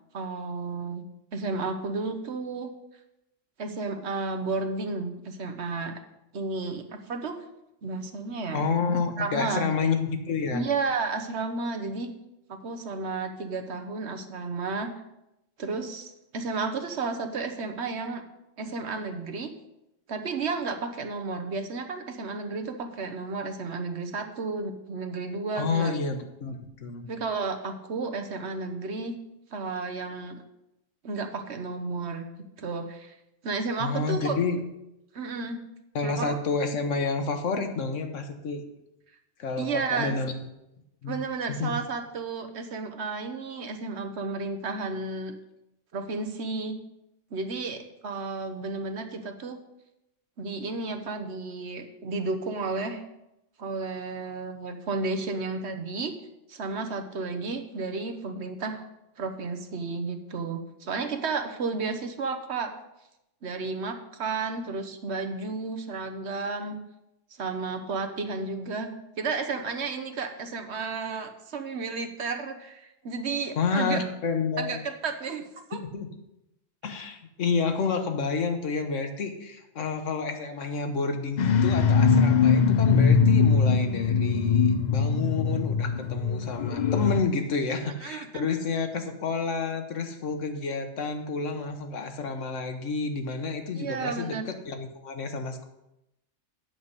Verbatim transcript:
Eh, S M A aku dulu tuh S M A boarding, S M A ini apa tuh bahasanya ya? Oh, agak Asrama. asramanya gitu ya. Iya, asrama. Jadi aku selama tiga tahun asrama. Terus S M A aku tuh salah satu S M A yang S M A negeri, tapi dia nggak pakai nomor. Biasanya kan S M A negeri itu pakai nomor S M A negeri satu, negeri dua, Oh kayak iya gitu. betul betul. Tapi kalau aku S M A negeri eh, yang nggak pakai nomor gitu. Nah S M A aku Oh tuh, jadi mm-mm. salah Kenapa? satu S M A yang favorit dong ya pasti kalau Iya, ada nama. benar-benar salah satu S M A ini S M A pemerintahan provinsi. Jadi eh, benar-benar kita tuh di ini apa di didukung oleh oleh foundation yang tadi sama satu lagi dari pemerintah provinsi gitu. Soalnya kita full beasiswa Kak, dari makan, terus baju, seragam, sama pelatihan juga. Kita S M A-nya ini Kak, S M A semi militer. Jadi Wah agak keren agak banget. ketat nih. Iya aku nggak kebayang tuh ya berarti eh, kalau S M A-nya boarding gitu atau asrama itu kan berarti mulai dari bangun udah ketemu sama temen gitu ya. Terusnya ke sekolah, terus full kegiatan, pulang langsung ke asrama lagi, di mana itu juga Iya pasti bener. deket ya lingkungannya sama sekolah.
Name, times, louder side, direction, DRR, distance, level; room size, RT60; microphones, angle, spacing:
voice 1, 0.1-1.0 1.3-2.7 3.6-5.9 6.3-7.4 7.8-8.6 9.2-9.7 10.5-12.1 12.5-14.9 15.6-18.2 18.6-19.5 20.1-25.9 27.0-29.2 29.5-30.4 31.0-32.3 32.6-33.1 33.4-34.4 35.1-35.6 36.0-36.4 39.6-40.2 41.1-45.4 45.9-46.8 47.3-49.6 50.4-53.0 53.6-56.1 56.5-58.8 59.2-62.7 63.4-66.8 67.4-68.9 69.2-74.0 74.6-75.4 75.7-75.8 88.0-88.5 93.7-94.5, right 4 dB, 60° right, 6 dB, 1.2 m, -32 dB
voice 2, 8.5-10.6 25.6-27.0 33.8-34.6 35.9-38.6 39.4-40.4 41.0-41.2 41.5-41.7 73.6-74.8 75.7-76.1 76.8-95.6, left 4 dB, 75° left, 6 dB, 1.4 m, -29 dB
sound 1, 81.4-87.2, left 5 dB, 60° left, 0.4 m, -22 dB
8.7 x 5.5 x 8.0 m, 0.88 s
omnidirectional pair, 1.3 m